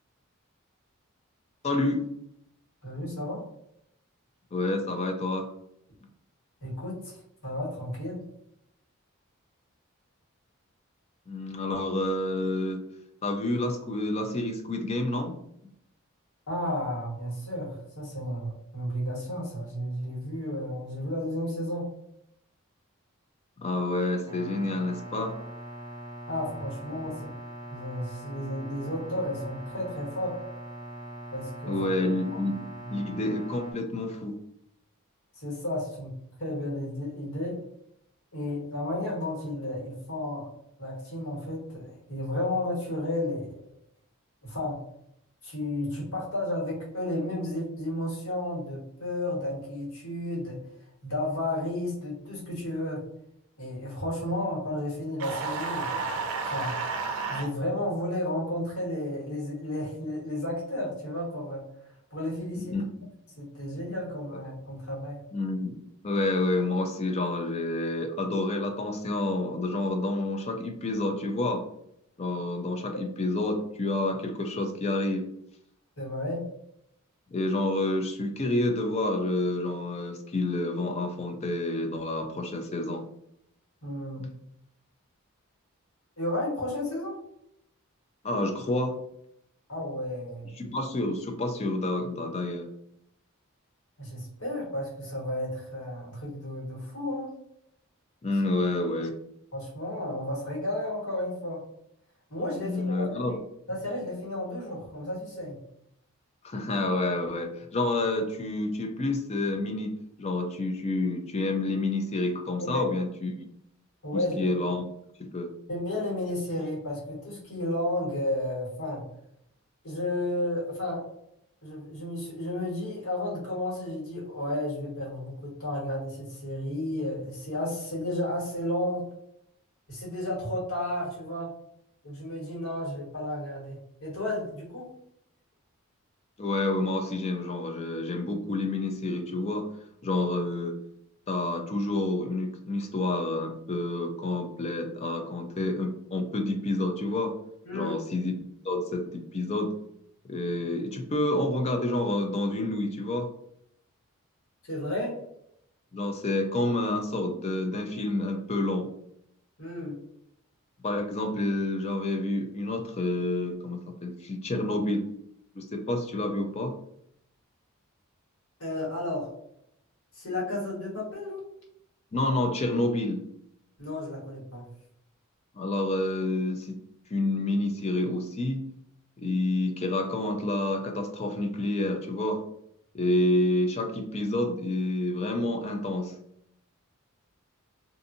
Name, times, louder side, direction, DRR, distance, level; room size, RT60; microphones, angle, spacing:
voice 1, 1.6-2.0 4.5-5.5 11.3-12.8 13.2-15.4 23.6-25.4 31.7-32.6 32.9-34.3 62.6-62.9 65.3-65.7 66.0-71.6 72.2-75.3 77.3-83.0 88.2-89.0 90.6-92.7 98.2-99.1 102.6-103.4 106.4-109.9 110.2-113.3 114.1-114.8 115.2-115.5 136.4-139.7 140.0-140.7 141.3-147.3 147.7-148.3 148.6-149.7 150.3-153.3 155.9-158.9 160.8-165.1 165.6-166.7 172.1-173.2 175.6-176.8 177.1-178.6 179.2-182.4 182.9-186.1, left 2 dB, 30° left, 4 dB, 0.4 m, -29 dB
voice 2, 2.8-3.4 6.6-8.2 16.5-21.9 26.3-27.3 27.7-30.4 31.3-31.9 32.8-33.1 35.3-36.1 36.4-37.6 38.3-40.5 40.8-43.7 44.4-44.8 45.4-50.6 51.0-53.0 53.6-56.7 57.3-61.6 62.1-62.7 63.4-65.2 76.0-76.4 83.8-84.3 86.2-87.2 89.7-90.6 94.0-97.3 99.5-101.6 102.3-103.4 103.7-105.6 112.6-112.8 114.0-114.4 115.7-119.0 119.8-121.0 121.6-129.0 129.9-131.5 132.0-134.9 147.6-147.9 154.6-155.1 159.6-159.9 168.6-169.3 170.1-171.4 173.8-174.6, left 1 dB, 75° left, -3 dB, 1.4 m, -32 dB
sound 1, 24.3-33.7, right 1 dB, 15° right, 0.9 m, -42 dB
sound 2, 55.2-57.5, right 4 dB, 70° right, 0.5 m, -31 dB
2.6 x 2.5 x 2.6 m, 0.74 s
head